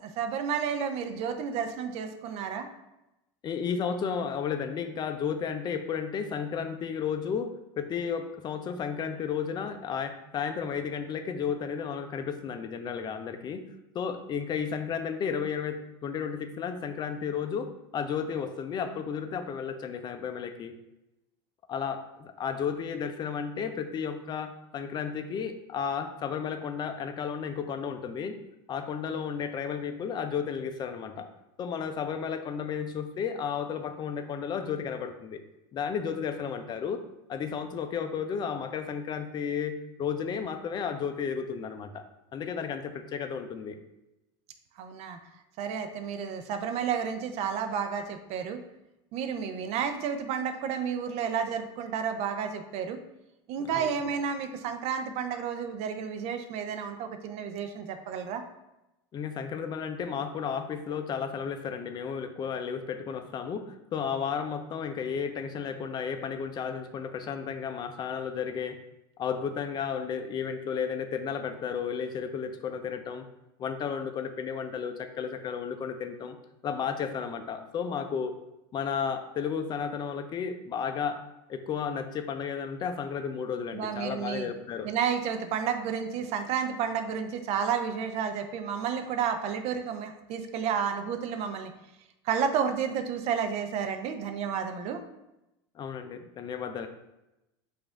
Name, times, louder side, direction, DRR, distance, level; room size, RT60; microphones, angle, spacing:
voice 1, 0.0-2.7 44.8-45.2 45.6-48.6 49.1-53.0 53.5-58.4 83.7-84.5 84.8-91.7 92.2-95.0, right 7 dB, 50° right, 8 dB, 0.5 m, -31 dB
voice 2, 3.4-13.6 13.9-20.7 21.7-28.4 28.7-31.3 31.6-35.4 35.7-37.0 37.3-42.0 42.3-43.8 53.6-53.9 59.1-68.8 69.2-73.3 73.6-76.4 76.6-78.4 78.7-81.2 81.5-84.9 95.8-96.9, left 7 dB, 35° left, 8 dB, 0.5 m, -33 dB
4.8 x 2.5 x 3.6 m, 0.93 s
supercardioid pair, 105°, 13 cm